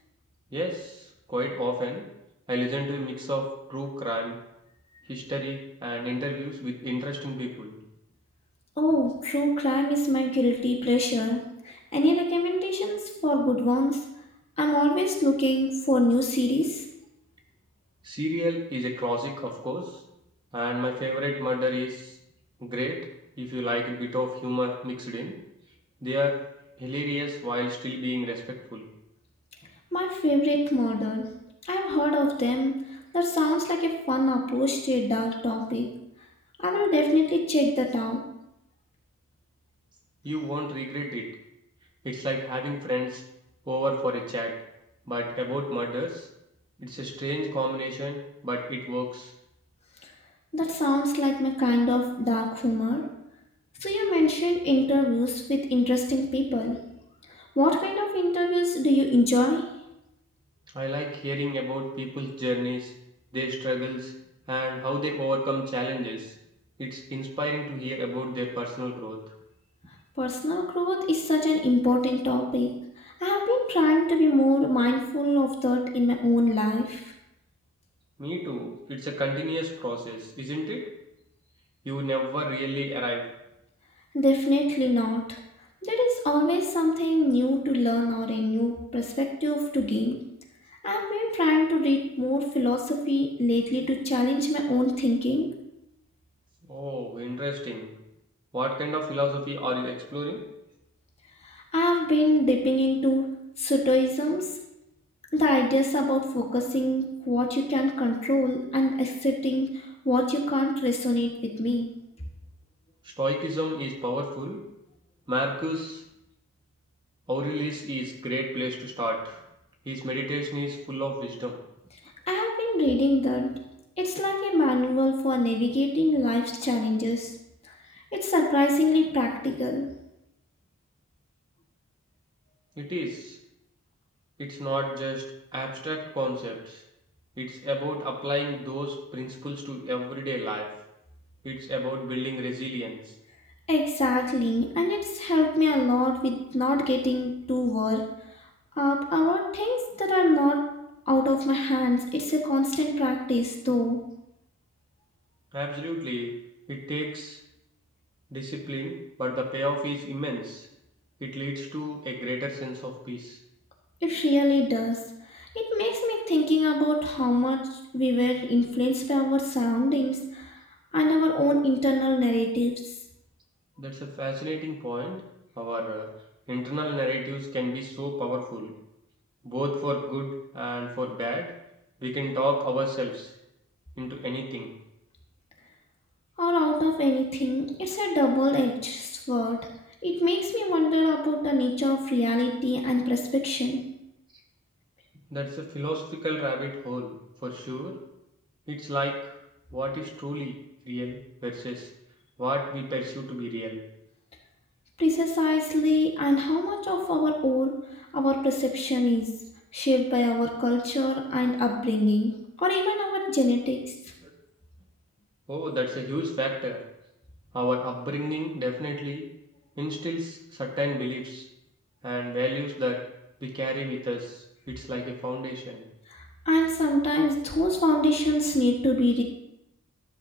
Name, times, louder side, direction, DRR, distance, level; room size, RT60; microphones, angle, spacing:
voice 1, 0.5-2.0 2.5-3.4 3.7-4.4 5.1-7.8 18.0-20.0 20.5-22.2 22.6-23.1 23.4-25.3 26.0-26.4 26.8-28.4 28.7-28.9 40.2-41.3 42.0-43.2 43.7-44.5 45.1-46.3 46.8-49.3 60.7-62.9 63.3-64.1 64.5-66.3 66.8-69.2 78.2-80.8 81.8-83.2 96.7-97.9 98.5-100.4 113.2-114.6 115.3-116.0 117.3-119.4 119.8-121.5 132.8-133.4 134.4-135.2 135.5-136.8 137.4-140.7 141.4-143.0 155.5-156.3 156.7-157.4 158.3-160.7 161.2-163.4 173.8-175.2 175.6-176.1 176.5-178.7 179.4-181.5 182.0-183.3 184.0-184.8 195.3-197.1 197.4-198.0 198.7-199.4 199.7-200.5 200.8-201.9 202.4-203.8 214.2-214.3 215.5-216.8 217.5-219.2 219.8-221.5 222.0-223.0 223.4-225.8, equal, 20° right, 1 dB, 1.5 m, -31 dB
voice 2, 8.8-14.0 14.6-16.8 29.9-31.3 31.6-32.8 33.1-35.9 36.6-38.2 50.0-50.1 50.5-53.0 53.8-56.8 57.4-59.6 70.2-72.7 73.0-77.0 84.1-85.4 85.8-90.2 90.8-95.5 101.4-103.3 103.6-104.5 105.3-111.3 111.6-111.9 122.3-123.5 124.0-127.3 128.1-129.9 143.7-148.0 148.8-150.6 151.1-154.0 164.0-165.0 165.3-170.6 170.9-172.7 186.4-189.6 190.0-193.8 205.0-207.7 208.1-209.3 209.7-212.3 212.6-213.9 226.1-229.2, left 1 dB, 30° left, 0 dB, 1.5 m, -24 dB
13.5 x 12.5 x 2.8 m, 0.86 s
head